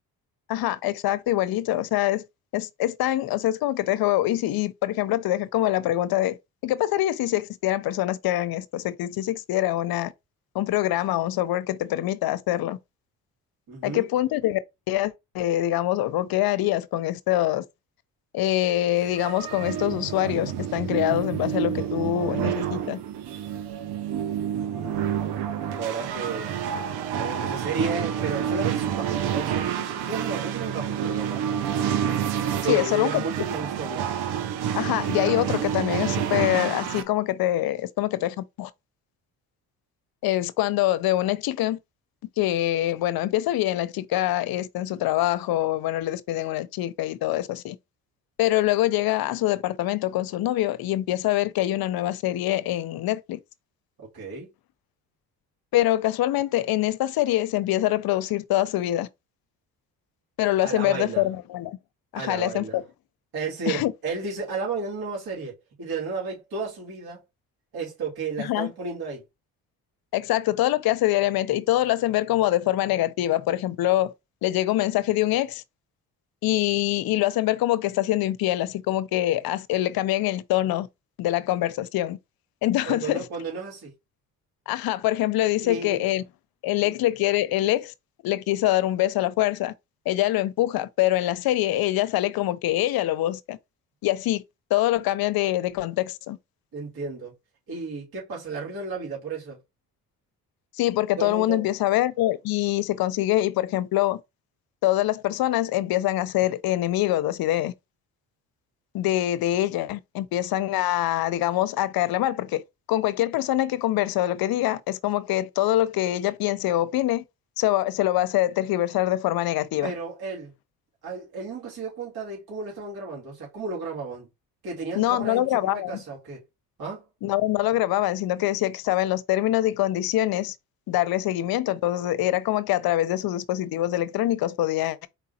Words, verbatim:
Ajá, exacto, igualito. O sea, es, es, es tan, o sea, es como que te deja, y, si, y por ejemplo, te deja como la pregunta de, ¿y qué pasaría si, si existieran personas que hagan esto? O sea, que si existiera una, un programa o un software que te permita hacerlo. ¿A qué Ujú. punto llegarías, eh, digamos, o, o qué harías con estos, eh, digamos, con estos usuarios que están creados en base a lo que tú necesitas? La verdad es que no sé sería, pero solamente es un capítulo. Es un, no, no, es un capítulo, ¿no? Sí, es solo un ¿Qué capítulo. capítulo te gustaría? Ajá, y hay otro que también es súper así como que te, es como que te deja, ¡puf! Es cuando de una chica que, bueno, empieza bien, la chica está en su trabajo, bueno, le despiden a una chica y todo eso así. Pero luego llega a su departamento con su novio y empieza a ver que hay una nueva serie en Netflix. Ok. Pero casualmente en esta serie se empieza a reproducir toda su vida, pero lo A hacen la ver de vaina. forma mala. A Ajá, la le hacen... vaina. Es decir, él dice, a la vaina, una nueva serie. Y de la nada ve toda su vida esto que la Ajá. están poniendo ahí. Exacto, todo lo que hace diariamente y todo lo hacen ver como de forma negativa. Por ejemplo, le llega un mensaje de un ex y, y lo hacen ver como que está siendo infiel, así como que hace- le cambian el tono de la conversación. Cuando no, Entonces, cuando no es así. ajá, por ejemplo, dice que Y, el, el ex le quiere, el ex le quiso dar un beso a la fuerza. Ella lo empuja, pero en la serie ella sale como que ella lo busca. Y así, todo lo cambia de, de contexto. entiendo. ¿Y qué pasa? Le arruinan la vida por eso. Sí, porque Todo todo el el mundo mundo. empieza a verlo y se consigue, y por ejemplo, todas las personas empiezan a ser enemigos así de, de, de ella, empiezan a, digamos, a caerle mal, porque con cualquier persona que converse o lo que diga, es como que todo lo que ella piense o opine se, va- se lo va a hacer tergiversar de forma negativa. Pero él, a él, él nunca se dio cuenta de cómo lo estaban grabando. O sea, cómo lo grababan. ¿Que tenían No, no cámaras lo en su propia grababan, casa o qué? ¿Ah? no, no lo grababan, sino que decía que estaba en los términos y condiciones darle seguimiento, entonces era como que a través de sus dispositivos electrónicos podían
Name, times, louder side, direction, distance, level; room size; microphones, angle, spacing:
voice 1, 0.5-2.2 2.5-6.4 6.6-10.1 10.5-12.8 13.8-14.6 14.9-17.6 18.3-23.0 32.7-33.2 34.7-38.7 40.2-41.8 42.4-47.8 48.4-53.4 55.7-59.1 60.4-61.8 62.1-62.8 63.7-63.9 68.4-68.7 70.1-74.1 74.4-75.6 76.4-80.9 81.2-82.2 82.6-83.2 84.7-86.2 86.6-87.9 88.2-89.7 90.1-93.6 94.0-94.4 94.7-96.4 100.8-104.2 104.8-107.7 108.9-112.6 112.9-117.2 117.6-119.9 125.0-126.0 127.2-130.6 130.9-135.1, left 14 dB, 70° left, 0.6 m, -24 dB
voice 2, 13.7-14.1 24.7-25.1 25.8-26.5 27.2-31.4 32.6-34.2 54.0-54.5 60.6-61.2 62.1-62.8 63.3-67.2 67.7-69.2 82.8-83.9 85.6-86.0 86.8-86.9 96.7-97.3 97.7-99.6 101.2-101.7 119.8-120.5 121.0-124.3 124.6-126.4 126.8-127.0, right 4 dB, 70° right, 3.2 m, -33 dB
sound 1, 19.0-37.0, right 9 dB, 85° right, 0.8 m, -28 dB
4.5 x 3.8 x 2.8 m
cardioid pair, 85°, 38 cm